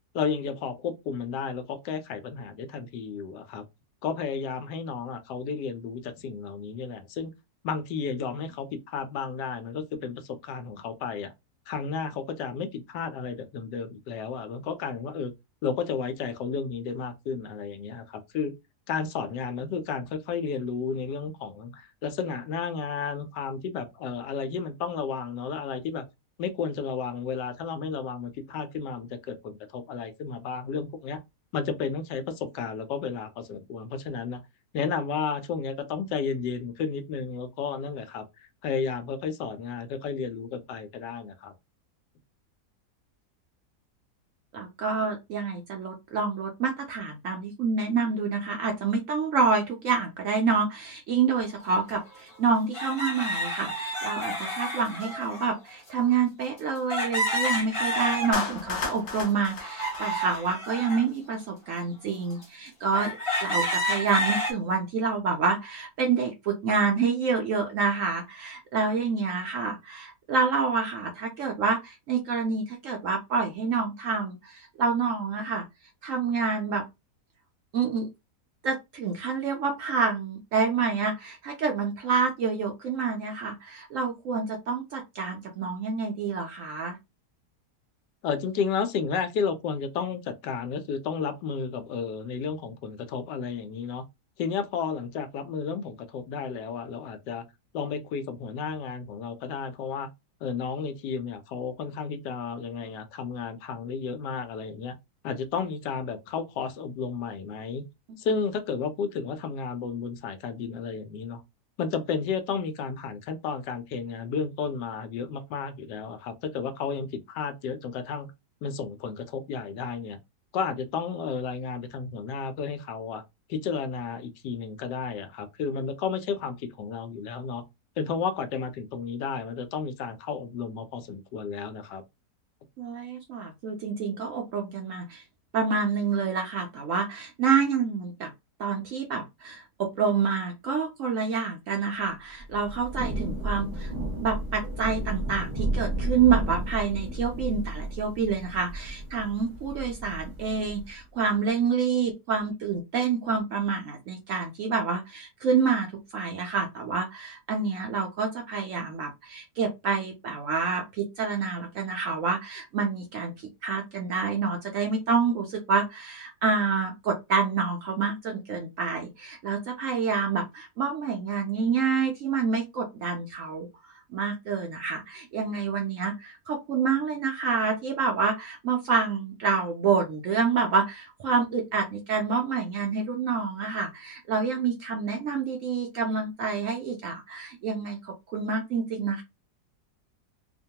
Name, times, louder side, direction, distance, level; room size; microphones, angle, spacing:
voice 1, 0.1-3.6 4.0-7.3 7.6-11.3 11.7-15.3 15.6-18.5 18.9-26.0 26.4-31.2 31.5-34.4 34.7-38.2 38.6-41.5 88.2-94.0 94.4-97.4 97.7-100.1 100.4-104.9 105.2-107.8 108.2-111.4 111.8-118.3 118.6-120.2 120.5-123.2 123.5-127.6 128.0-132.0, left 6 dB, 85° left, 1.2 m, -32 dB
voice 2, 44.5-63.1 63.4-75.6 76.0-76.8 77.7-78.1 78.6-87.0 132.8-135.2 135.5-138.3 138.6-143.9 144.2-173.7 174.1-189.2, right 5 dB, 70° right, 0.8 m, -27 dB
sound 1, 51.6-51.7 52.7-55.5 56.9-58.7 59.1-61.0 61.7-61.8 62.4-62.5 62.9-64.5, equal, 25° left, 0.8 m, -29 dB
Clapping, 58.3-60.7, left 5 dB, 60° left, 0.8 m, -33 dB
Thunder / Rain, 142.4-151.0, right 1 dB, 35° right, 0.7 m, -33 dB
2.9 x 2.2 x 2.7 m
omnidirectional pair, 1.8 m